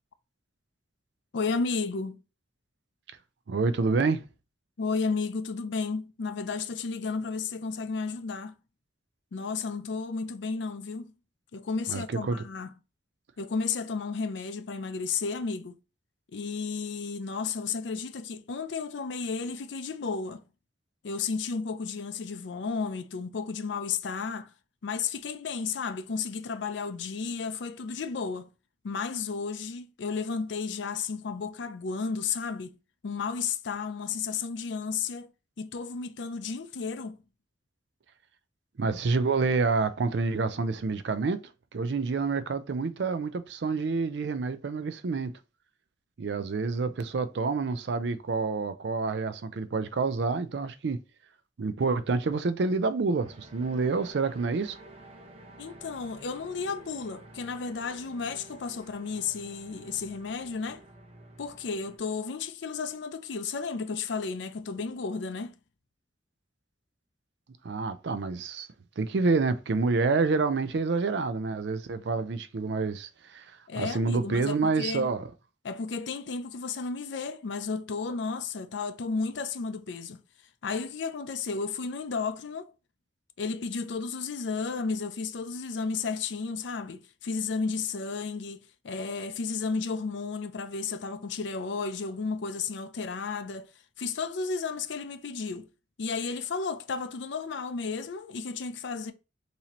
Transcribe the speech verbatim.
Oi, amigo. Oi, tudo bem? Oi, amigo, tudo bem? Na verdade, estou te ligando para ver se você consegue me ajudar. Nossa, eu não tô muito bem não, viu? Eu comecei Mas o a que conta? tomar, eu comecei a tomar um remédio para emagrecer, amigo. E nossa, você acredita que ontem eu tomei ele e fiquei de boa. Eu senti um pouco de ânsia de vômito, um pouco de mal-estar, mas fiquei bem, sabe? Consegui trabalhar o dia, foi tudo de boa. Mas hoje eu levantei já assim com a boca aguando, sabe? Um mal-estar, uma sensação de ânsia e tô vomitando o dia inteiro. Mas você chegou a ler a contraindicação desse medicamento? Porque hoje em dia no mercado tem muita, muita opção de, de remédio para emagrecimento. E às vezes a pessoa toma, não sabe qual, qual a reação que ele pode causar. Então acho que o importante é você ter lido a bula. Se você não leu, será que não é isso? Então, eu não li a bula, porque na verdade o médico passou pra mim esse, esse remédio, né? Porque eu tô vinte quilos acima do quilo. Você lembra que eu te falei, né? Que eu tô bem gorda, né? Ah, tá, mas tem que ver, né? Porque mulher geralmente é exagerado, né? Às vezes você fala vinte quilos mais É, acima do amigo, mas é peso, mas porque ó, é porque tem tempo que você não me vê, mas eu tô, nossa, tá, eu tô muito acima do peso. Aí o que que aconteceu? Eu fui no endócrino, ele pediu todos os exames, eu fiz todos os exames certinho, sabe? Fiz exame de sangue, é, fiz exame de hormônio pra ver se eu tava com tireoide, alguma coisa assim alterada. Fiz todos os exames que ele me pediu. E aí ele falou que tava tudo normal mesmo e que eu tinha que fazer.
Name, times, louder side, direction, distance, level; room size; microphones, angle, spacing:
voice 1, 1.3-2.2 4.8-8.6 9.3-11.2 11.5-12.7 13.4-15.8 16.3-20.4 21.0-24.5 24.8-28.5 28.8-32.8 33.0-35.3 35.6-37.2 55.6-60.8 61.4-65.6 73.7-75.1 75.6-80.2 80.6-82.7 83.4-88.6 88.8-93.7 94.0-95.7 96.0-99.1, left 5 dB, 75° left, 0.5 m, -33 dB
voice 2, 3.5-4.2 11.9-12.4 38.8-41.4 41.7-45.3 46.2-51.0 51.6-54.8 67.6-68.7 69.0-73.5 73.7-75.3, right 4 dB, 65° right, 0.4 m, -28 dB
sound 1, 53.2-62.0, right 1 dB, 30° right, 0.7 m, -51 dB
4.1 x 2.7 x 3.0 m
head